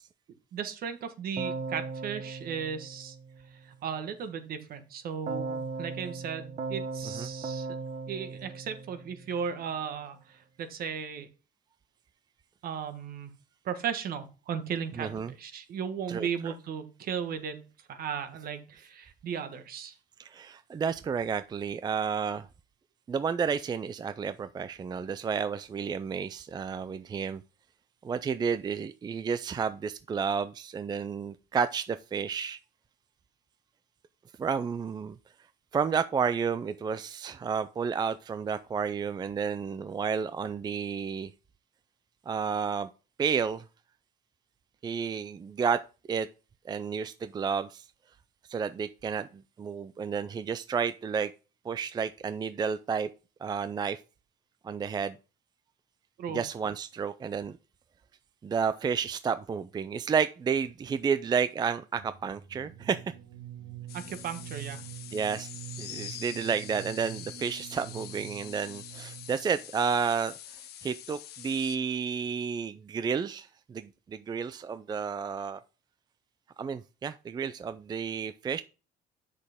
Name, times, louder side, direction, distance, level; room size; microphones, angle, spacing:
voice 1, 0.5-3.2 3.6-7.7 8.1-11.3 12.6-13.3 13.6-15.1 15.4-19.9 56.2-56.4 63.9-64.8, right 7 dB, 60° right, 1.4 m, -36 dB
Keyboard (musical), 1.4-3.7 5.3-9.5, right 4 dB, 45° right, 1.0 m, -38 dB
voice 2, 15.0-15.3 16.1-16.5 20.2-22.5 23.1-27.4 28.0-32.6 34.4-35.2 35.7-41.3 42.3-42.9 43.2-43.6 44.8-45.8 46.1-46.3 46.6-47.8 48.5-51.3 51.6-53.1 53.4-54.0 54.6-55.2 56.3-57.6 58.4-63.0 65.1-65.5 65.8-70.3 70.8-75.6 76.6-78.6, right 6 dB, 25° right, 0.4 m, -31 dB
sound 1, 62.0-69.7, right 12 dB, 90° right, 1.9 m, -45 dB
sound 2, 63.9-71.8, left 11 dB, 70° left, 0.9 m, -45 dB
7.7 x 6.3 x 3.5 m
cardioid pair, 110°, 17 cm